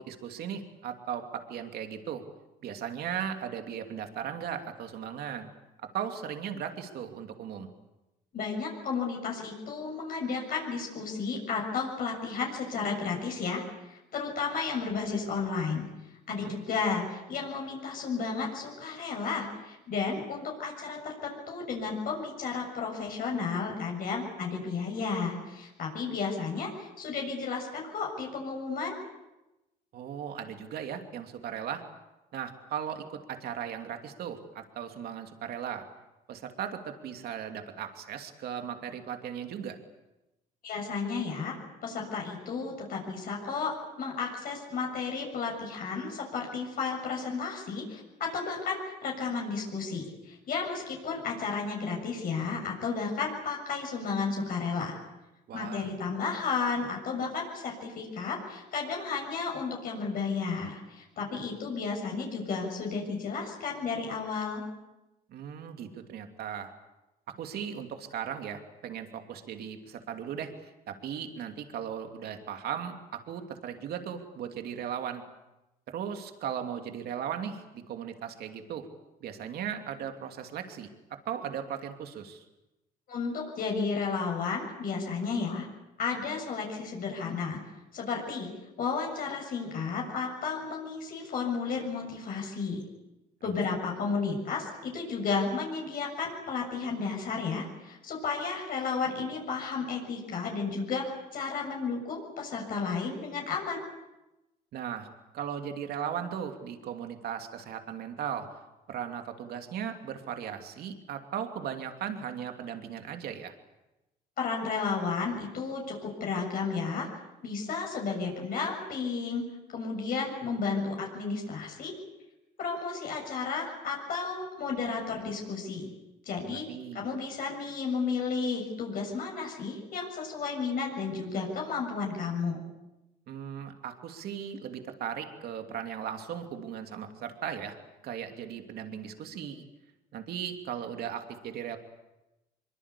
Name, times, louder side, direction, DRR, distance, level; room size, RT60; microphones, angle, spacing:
voice 1, 0.0-2.2 2.6-5.5 5.8-7.7 16.4-16.6 29.9-31.8 32.3-35.9 36.3-39.8 55.5-55.9 65.3-66.7 67.3-75.2 75.9-78.9 79.2-82.4 93.4-93.6 104.7-105.1 105.3-108.5 108.9-113.5 126.4-127.0 133.3-137.8 138.0-139.6 140.1-141.8, right 8 dB, 65° right, 5 dB, 2.9 m, -37 dB
voice 2, 8.3-15.8 16.3-29.0 40.6-41.6 41.8-55.0 55.5-64.7 83.1-85.7 86.0-87.6 87.9-88.5 88.8-92.8 93.4-103.8 114.4-117.1 117.4-119.4 119.7-122.0 122.6-125.9 126.3-126.7 126.9-132.6, left 5 dB, 55° left, 0 dB, 7.0 m, -33 dB
24.0 x 23.5 x 8.5 m, 0.97 s
cardioid pair, 110°, 17 cm